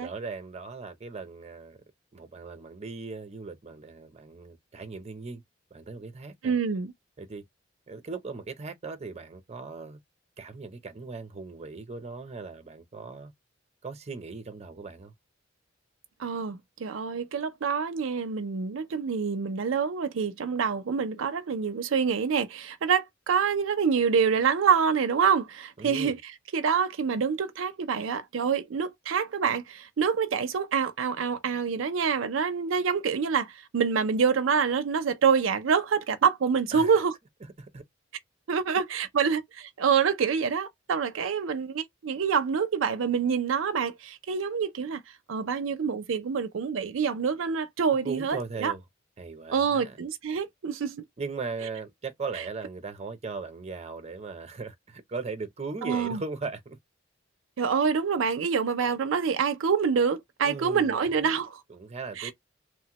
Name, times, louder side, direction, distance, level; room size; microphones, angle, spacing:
voice 1, 0.0-1.8 2.1-5.4 5.7-6.5 7.2-7.4 7.9-10.0 10.4-13.3 13.8-15.1 25.8-26.2 36.7-37.0 37.4-37.8 38.7-39.3 48.0-48.8 49.2-50.0 51.2-56.8 60.4-61.4 61.7-62.3, right 4 dB, 35° right, 0.6 m, -38 dB
voice 2, 6.4-6.9 16.2-37.1 38.5-45.0 45.3-48.7 49.5-51.0 55.8-56.2 57.6-61.5 62.2-62.3, right 6 dB, 85° right, 0.5 m, -26 dB
3.2 x 2.1 x 2.9 m
head